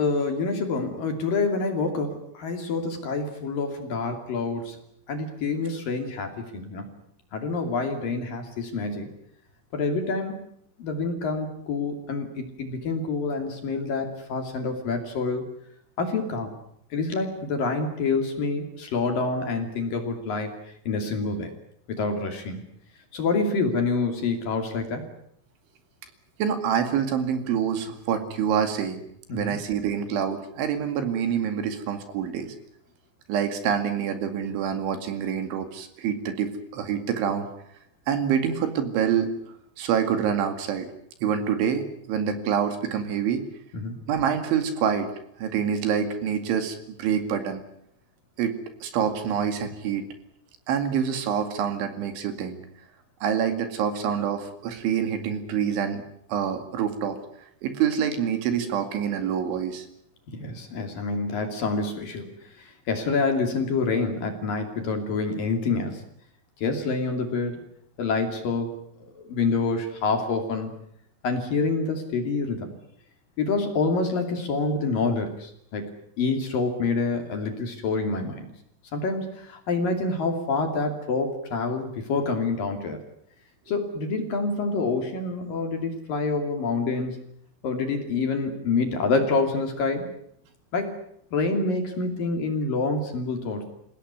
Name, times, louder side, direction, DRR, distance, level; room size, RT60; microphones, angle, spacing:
voice 1, 0.0-4.8 5.1-6.9 7.3-9.1 9.7-10.3 10.8-15.5 16.0-16.5 16.9-20.6 20.9-21.5 21.9-22.6 23.1-25.1 29.3-29.6 43.7-44.0 60.3-62.3 62.6-66.0 66.6-67.6 68.0-68.7 69.2-70.7 71.2-72.7 73.4-78.5 78.9-83.0 83.7-87.2 87.6-90.1 90.7-91.0 91.3-93.6, left 3 dB, 50° left, 5 dB, 3.8 m, -27 dB
voice 2, 26.4-29.0 29.3-32.5 33.3-37.5 38.1-39.3 39.8-40.9 41.2-43.4 44.1-45.1 45.4-47.6 48.4-48.6 48.8-50.1 50.7-52.6 53.2-56.0 56.3-57.2 57.6-59.9, right 8 dB, 70° right, 8 dB, 4.5 m, -26 dB
28.5 x 17.5 x 9.6 m, 0.72 s
omnidirectional pair, 5.8 m